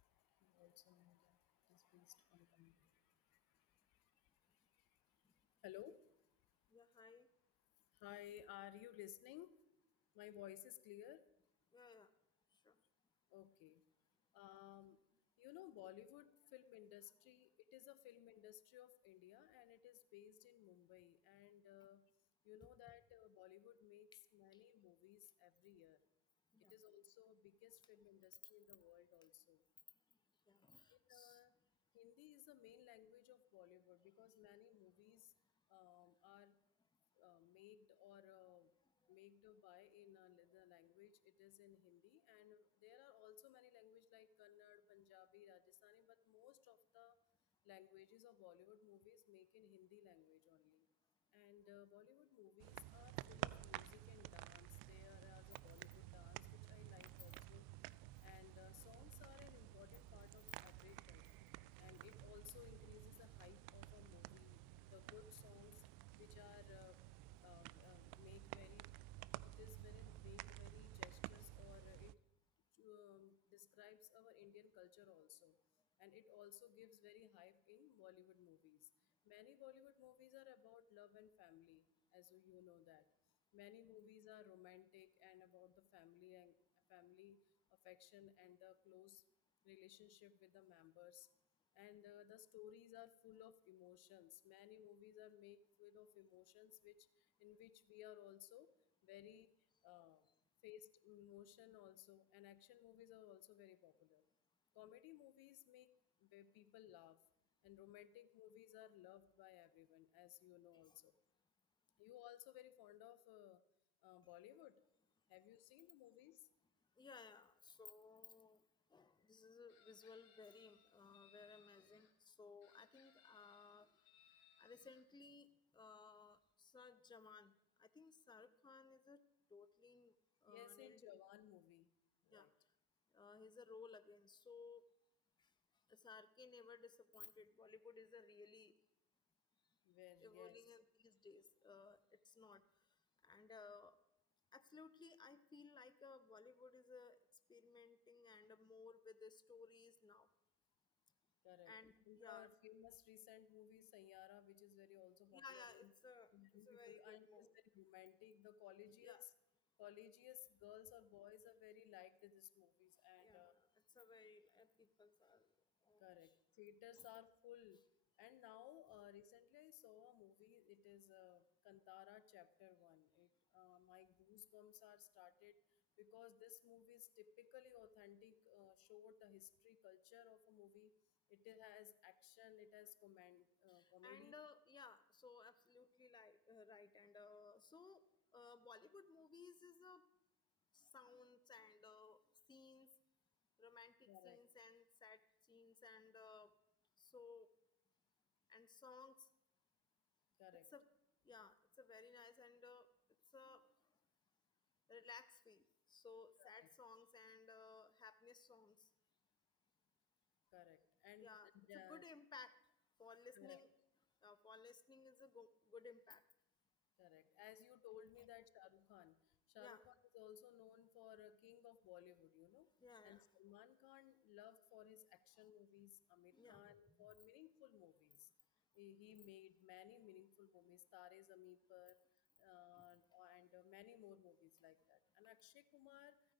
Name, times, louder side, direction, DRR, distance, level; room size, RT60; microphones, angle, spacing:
voice 1, 0.0-6.5 7.8-9.6 10.1-11.3 13.3-13.8 14.3-15.0 15.4-22.1 22.4-24.1 24.3-26.0 26.7-29.6 30.9-31.5 31.9-35.3 35.7-36.6 37.2-38.7 39.1-47.2 47.6-50.9 51.3-57.6 58.2-61.3 61.8-64.6 64.9-65.8 66.2-67.0 67.4-68.9 69.4-72.2 72.7-75.6 76.0-78.9 79.2-83.1 83.5-86.6 86.9-87.4 87.7-89.2 89.6-91.3 91.7-98.7 99.0-99.5 99.8-100.3 100.6-104.3 104.7-105.9 106.2-107.2 107.6-111.1 112.0-113.6 114.0-114.8 115.3-116.5 130.4-131.9 132.2-132.5 139.8-140.6 151.4-151.8 152.1-155.9 156.3-159.3 159.8-163.6 166.0-167.8 168.2-175.6 176.0-180.9 181.3-184.3 194.1-194.4 200.4-200.7 206.4-206.7 210.5-212.0 213.3-213.6 217.0-222.7 223.0-228.3 228.7-232.0 232.4-236.2, left 13 dB, 55° left, 16 dB, 0.8 m, -61 dB
voice 2, 6.7-7.3 11.7-12.1 12.6-12.8 24.5-24.7 26.5-26.7 30.5-31.4 55.5-55.6 57.0-57.3 110.7-111.0 117.0-118.6 118.9-123.9 124.6-127.5 127.8-129.2 129.5-130.1 130.4-131.0 132.3-132.5 133.1-134.8 135.4-135.5 135.9-138.7 140.2-142.0 142.3-142.6 143.2-143.9 144.5-147.2 147.5-150.3 151.7-152.5 155.3-156.3 156.7-157.6 159.0-159.2 163.2-163.7 163.9-165.5 165.9-166.1 183.7-188.0 188.3-190.0 190.7-192.2 192.5-192.9 193.6-195.2 195.5-196.5 197.0-197.5 198.5-199.3 200.7-200.8 201.2-202.9 203.3-203.6 204.9-208.9 211.2-211.5 211.7-212.6 213.0-213.7 214.2-216.2 219.6-219.8 222.8-223.3 226.3-226.6 232.7-232.8, left 5 dB, 10° left, 13 dB, 0.7 m, -60 dB
sound 1, 52.6-72.1, right 18 dB, 60° right, 0.5 m, -53 dB
Chicken rooster, 119.7-122.1 122.6-125.0, left 10 dB, 70° left, 1.8 m, -71 dB
15.0 x 9.6 x 5.1 m, 0.85 s
hypercardioid pair, 75°, 43 cm